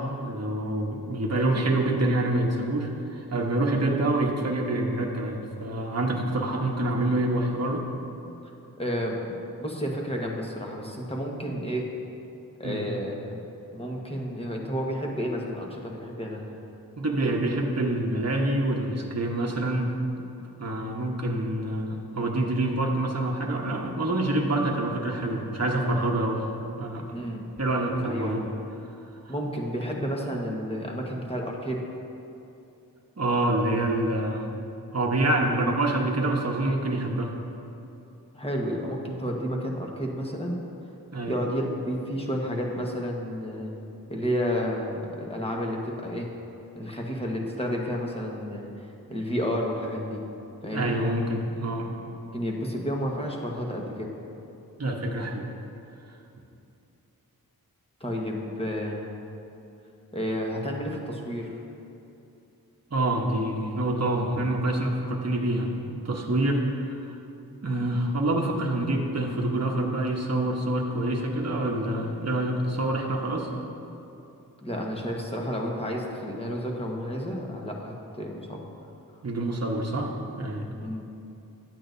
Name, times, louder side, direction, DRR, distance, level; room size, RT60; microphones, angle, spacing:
voice 1, 0.0-7.9 12.6-12.9 17.0-19.9 20.6-26.5 26.8-27.2 27.6-28.5 33.2-34.5 34.9-37.3 41.1-41.3 50.7-51.9 54.8-55.5 62.9-67.1 67.6-73.5 79.2-80.1 80.4-80.7, right 1 dB, 45° right, 0 dB, 1.0 m, -26 dB
voice 2, 8.8-11.9 12.6-13.4 13.7-16.4 27.1-27.4 28.0-28.4 29.3-31.9 38.3-40.6 41.3-43.7 44.1-46.3 46.7-50.2 50.6-50.9 52.3-54.1 58.0-59.1 60.1-61.6 74.6-78.6 80.8-81.1, equal, 15° left, -1 dB, 1.3 m, -31 dB
10.5 x 8.6 x 2.7 m, 2.8 s
cardioid pair, 45°, 37 cm